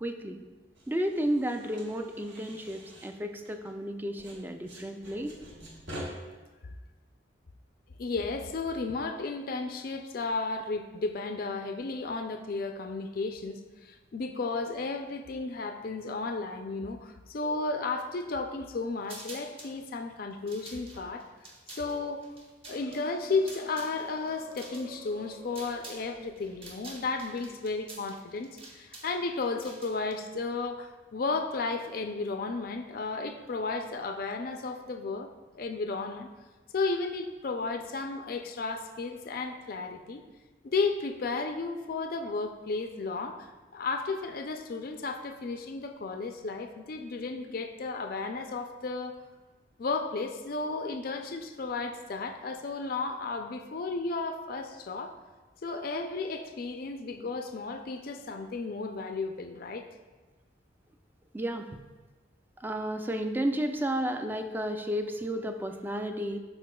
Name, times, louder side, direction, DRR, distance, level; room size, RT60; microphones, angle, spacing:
voice 1, 0.0-0.5 0.9-5.3 61.3-61.9 62.6-66.4, equal, 10° right, 6 dB, 0.4 m, -32 dB
sound 1, 0.7-3.9 4.2-6.0, right 1 dB, 75° right, 1.5 m, -47 dB
voice 2, 8.0-21.3 21.7-22.3 22.7-36.3 36.7-40.2 40.6-49.1 49.8-55.2 55.6-59.9, left 3 dB, 50° left, 5 dB, 0.4 m, -33 dB
sound 2, 19.0-19.8 20.3-26.1 26.4-30.1, right 2 dB, 30° right, 1.0 m, -48 dB
sound 3, 22.7-27.5, right 1 dB, 55° right, 0.7 m, -50 dB
12.5 x 4.3 x 2.3 m, 1.3 s
head